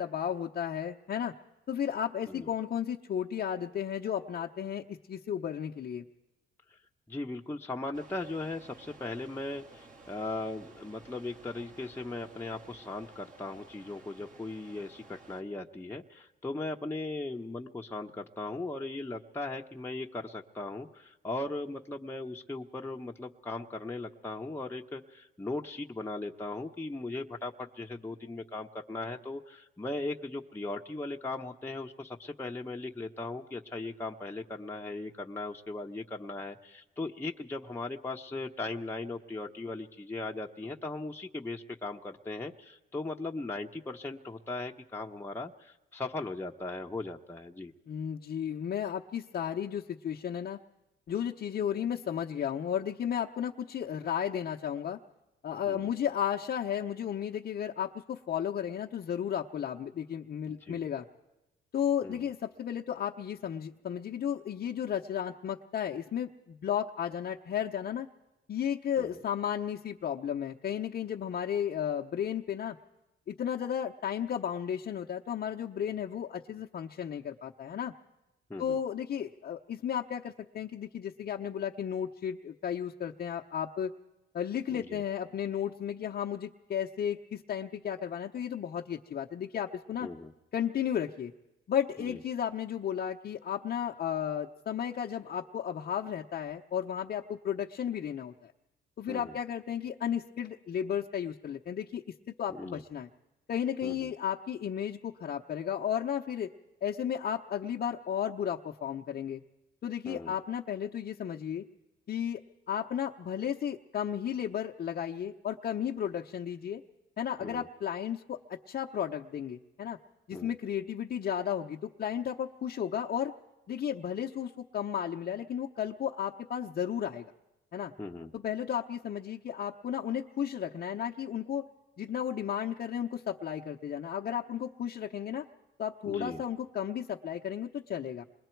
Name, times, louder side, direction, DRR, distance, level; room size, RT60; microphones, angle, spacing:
voice 1, 0.0-1.3 1.7-6.0 47.9-50.6 51.1-55.0 55.4-61.1 61.7-68.1 68.5-72.8 73.3-77.9 78.6-83.9 84.3-90.1 90.5-91.3 91.7-98.5 99.0-103.1 103.5-106.5 106.8-109.4 109.8-111.6 112.1-112.4 112.7-116.8 117.2-120.0 120.3-123.3 123.7-127.3 127.7-127.9 128.3-131.7 132.0-135.5 135.8-138.2, left 9 dB, 50° left, 0 dB, 0.8 m, -34 dB
voice 2, 7.1-47.7 55.7-55.9 60.5-60.8 62.0-62.2 69.0-69.1 78.5-78.8 84.7-85.0 90.0-90.3 92.1-92.2 99.1-99.4 102.5-102.8 103.8-104.1 110.1-110.4 117.4-117.7 120.3-120.5 128.0-128.3 136.1-136.4, left 2 dB, 10° left, 0 dB, 1.0 m, -38 dB
sound 1, 7.9-15.4, right 3 dB, 40° right, 2.6 m, -55 dB
27.0 x 21.0 x 4.6 m, 1.0 s
cardioid pair, 90°, 20 cm